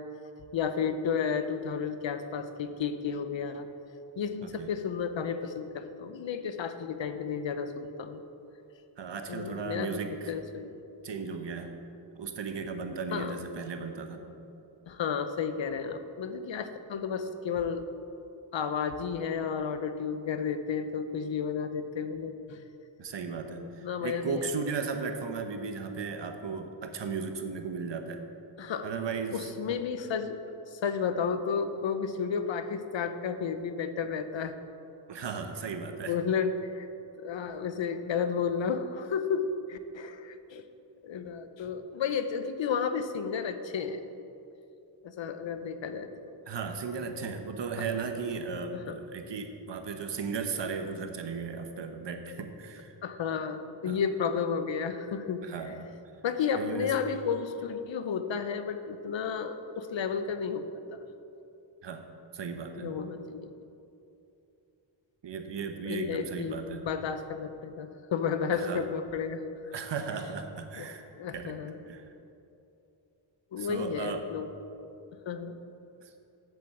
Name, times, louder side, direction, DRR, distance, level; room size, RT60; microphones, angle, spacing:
voice 1, 0.0-8.2 9.3-9.9 10.3-10.7 11.1-11.2 13.1-13.4 14.9-17.8 18.5-22.6 23.5-24.5 28.6-28.9 29.3-30.4 30.7-34.5 36.1-36.9 37.2-40.6 41.0-44.0 45.0-46.1 47.8-47.9 48.7-48.9 53.0-55.7 56.2-61.0 62.8-63.5 65.8-69.4 70.8-70.9 71.1-71.8 73.5-74.5 75.3-75.6, left 6 dB, 80° left, 9 dB, 0.8 m, -32 dB
voice 2, 9.0-10.3 11.0-11.7 12.2-14.2 23.0-28.2 28.8-29.5 35.1-36.2 46.5-52.9 53.9-54.0 55.4-55.9 56.5-56.9 61.8-62.0 62.3-63.0 65.2-66.9 68.5-68.9 69.7-71.1 71.3-71.6 71.9-72.1 73.6-74.2 76.0-76.2, right 5 dB, 70° right, 6 dB, 1.0 m, -36 dB
8.1 x 7.8 x 7.2 m, 2.8 s
wide cardioid pair, 125°, 44 cm